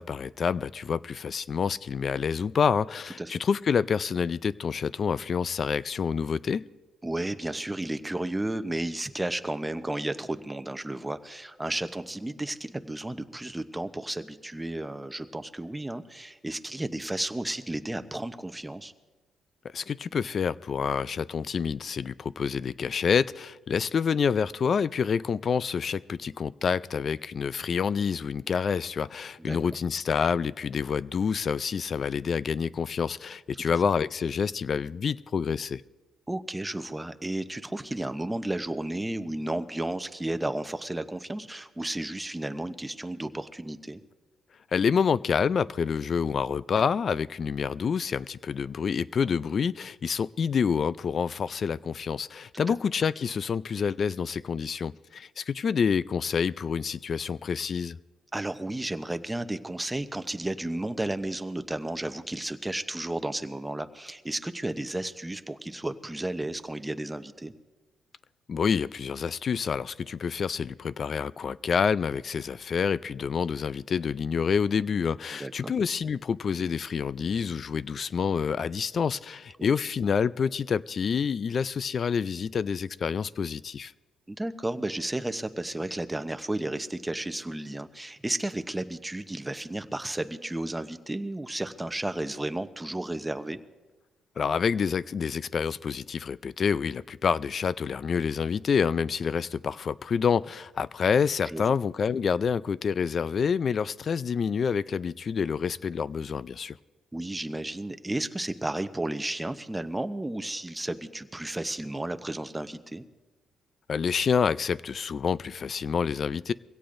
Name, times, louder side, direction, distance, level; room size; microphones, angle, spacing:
voice 1, 0.0-6.7 19.6-35.8 44.7-58.0 68.5-83.9 94.4-106.8 113.9-116.5, left 6 dB, 50° left, 0.4 m, -28 dB
voice 2, 7.0-18.9 29.5-29.6 33.7-33.8 36.3-44.0 52.5-52.8 58.3-67.5 75.4-75.7 79.6-79.7 84.3-93.6 101.5-101.6 107.1-113.0, right 1 dB, 10° right, 0.8 m, -33 dB
23.0 x 16.5 x 2.6 m
cardioid pair, 90°, 0 cm